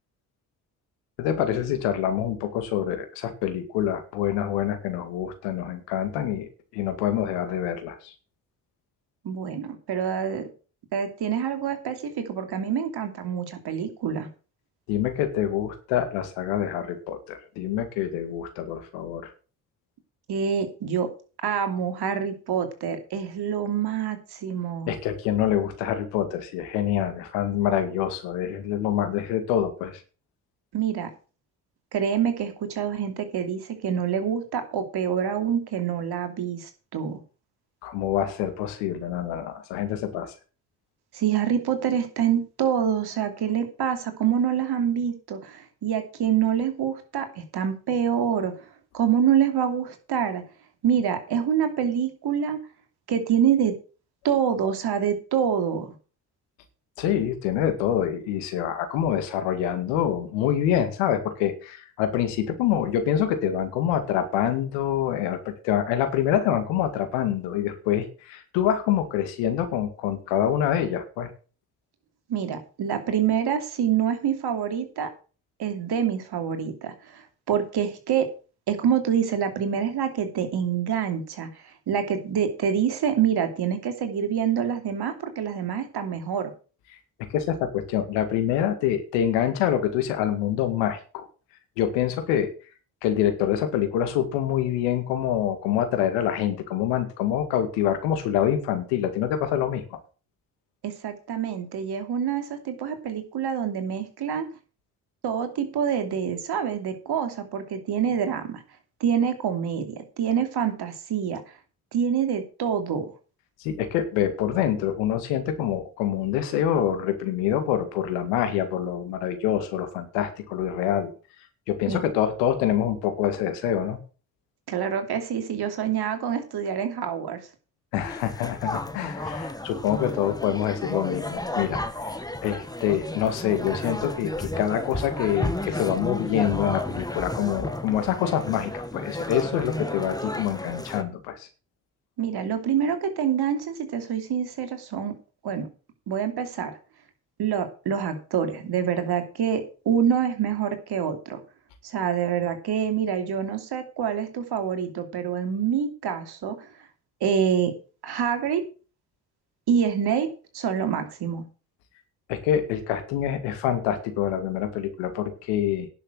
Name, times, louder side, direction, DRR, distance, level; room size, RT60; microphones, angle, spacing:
voice 1, 1.2-8.1 14.9-19.3 24.9-30.0 37.8-40.3 57.0-71.3 87.3-91.3 91.8-92.5 93.0-100.0 113.6-121.1 121.7-124.0 127.9-141.5 162.3-165.9, left 10 dB, 85° left, 8 dB, 2.1 m, -26 dB
voice 2, 9.2-10.5 10.9-14.3 20.3-21.1 21.4-24.9 30.7-31.1 31.9-37.2 41.1-48.6 48.9-50.4 50.8-52.6 53.1-53.7 54.2-55.9 72.3-75.1 75.6-78.3 78.7-81.5 81.9-86.5 100.8-104.5 105.2-108.6 109.0-111.4 111.9-113.1 121.9-122.0 124.7-127.4 142.2-145.1 145.4-145.7 146.1-146.7 147.4-151.4 151.8-156.7 157.2-157.7 158.0-158.6 159.7-160.3 160.5-161.4, right 8 dB, 65° right, 6 dB, 2.8 m, -26 dB
Ambience schoolcinema, 128.0-141.0, left 1 dB, 10° left, 1.6 m, -32 dB
11.0 x 6.7 x 7.8 m, 0.36 s
hypercardioid pair, 50°, 42 cm